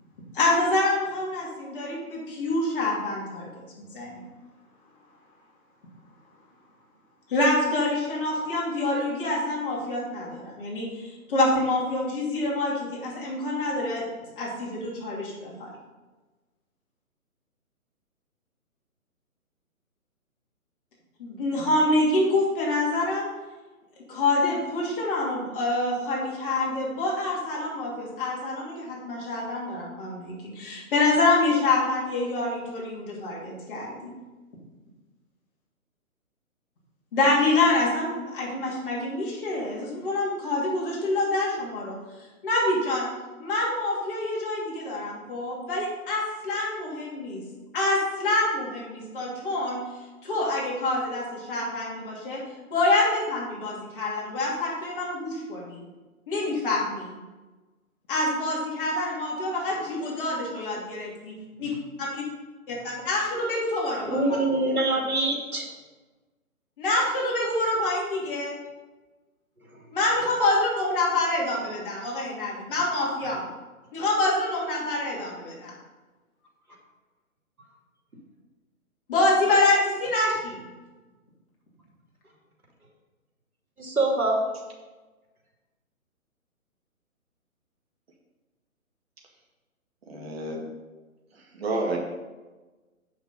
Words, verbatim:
از نظرم خانم نسیم دارید به پیور شهروند تارگت میزنید. رفتاری شناختی هم دیالوگی اصلا مافیات ندارم، یعنی تو وقتی مافیا میشی زیر مایکتی، اصلا امکان نداره از سیت دو چالش بخوای. خانم نگین گفت به نظرم کادر پشت منو خالی کرده، باز ارسلان مافیاست. ارسلانو که حتما شهروند دارم خانم نگین، به نظرم یه شهروند یه یار اینطوری اونجا تارگت کردی. دقیقاً اصلا اگه مش مگه میشه احساس میکنم کادر گذاشته لادر شما رو. نوید جان من مافیا یه جای دیگه دارم خب، ولی اصلا مهم نیست، اصلا مهم نیست تا چون تو اگه کارت دست شهروندی باشه باید بفهمی بازی کردن و باید فکتای منو گوش کنی. نمیفهمی. از بازی کردن مافیا فقط جیغ و دادش رو یاد گرفتی. میکنم بیرون گرفتم. نقش رو بگو تو برو. نوید نقش رو بگو برو پایین دیگه. من میخوام بازی رو نه نفره ادامه بدم آقای نوید. من مافیا میخوام بازی رو نه نفره ادامه بدم. بازی بلد نیستی نشی. سوها وای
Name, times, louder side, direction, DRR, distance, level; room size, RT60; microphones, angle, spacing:
voice 1, 0.3-4.2 7.3-14.0 14.4-15.7 21.2-23.3 24.1-34.1 37.1-41.9 42.4-43.1 43.4-47.4 47.7-49.8 50.2-52.4 52.7-55.8 56.3-57.1 58.1-61.3 61.6-61.7 62.8-64.2 66.8-68.6 69.9-73.4 73.9-75.7 79.1-80.6, left 2 dB, 40° left, -4 dB, 2.8 m, -26 dB
voice 2, 64.1-65.7 83.8-84.4, right 2 dB, 80° right, 0 dB, 2.5 m, -24 dB
voice 3, 90.1-90.7 91.3-92.0, right 2 dB, 45° right, 0 dB, 1.8 m, -30 dB
7.9 x 5.9 x 5.4 m, 1.2 s
figure-of-eight pair, 135°, 43 cm